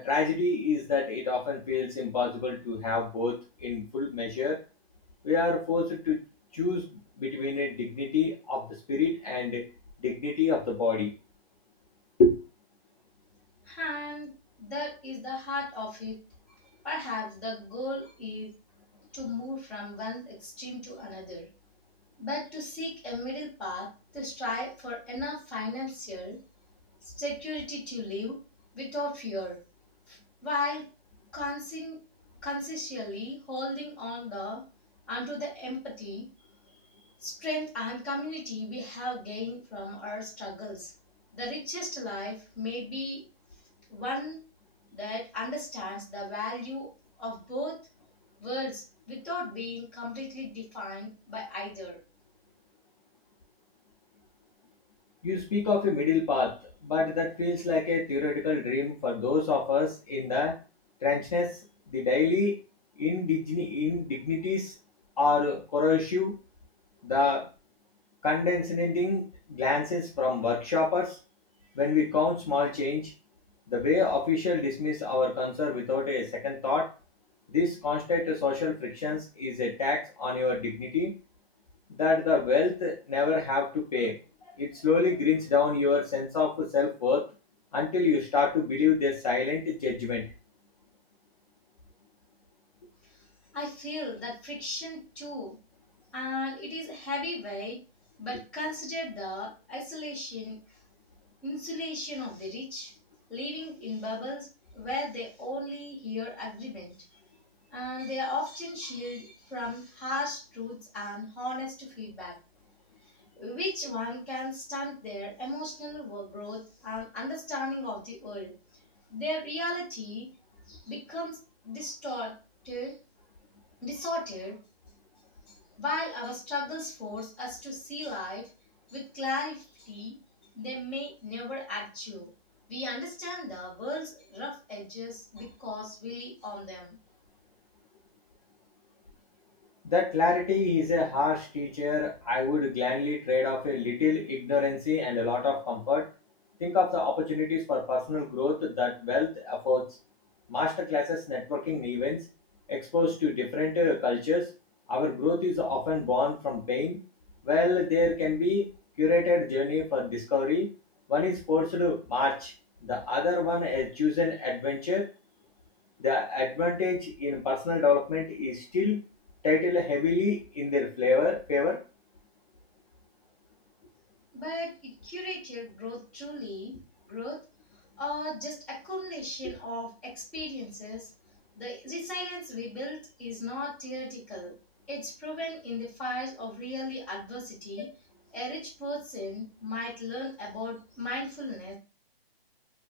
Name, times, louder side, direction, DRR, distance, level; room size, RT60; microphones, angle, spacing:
voice 1, 0.0-4.6 5.2-6.2 6.5-6.9 7.2-9.7 10.0-11.1 12.2-12.3 55.2-56.6 56.8-60.6 61.0-61.6 61.9-62.6 63.0-64.7 65.2-66.3 67.0-67.5 68.2-69.2 69.5-71.2 71.7-73.1 73.7-76.9 77.5-81.1 81.9-84.2 84.6-87.3 87.7-90.3 139.8-146.1 146.6-149.8 150.5-152.2 152.7-154.5 154.9-157.0 157.4-158.7 159.0-160.7 161.1-162.5 162.8-165.1 166.0-169.0 169.4-171.8 187.8-187.9, left 4 dB, 40° left, -2 dB, 0.4 m, -27 dB
voice 2, 13.6-14.3 14.6-16.2 16.8-18.5 19.1-21.5 22.2-23.9 24.1-26.4 27.0-28.4 28.7-29.6 30.1-30.8 31.3-32.0 32.4-34.6 35.1-36.3 37.2-40.9 41.3-43.2 43.9-44.4 44.9-46.9 47.2-47.8 48.4-52.0 93.5-95.6 96.1-97.8 98.2-100.6 101.4-103.0 103.3-104.5 104.7-107.0 107.7-112.3 113.3-118.5 119.1-120.3 120.7-121.4 121.6-122.3 122.6-122.9 123.8-124.6 125.8-128.5 128.9-130.1 130.5-132.3 132.7-137.0 174.3-176.7 177.1-177.4 178.0-181.1 181.5-184.5 184.9-187.9 188.3-191.7, left 2 dB, 5° left, -7 dB, 0.7 m, -36 dB
2.5 x 2.1 x 2.4 m, 0.32 s
figure-of-eight pair, 145°, 31 cm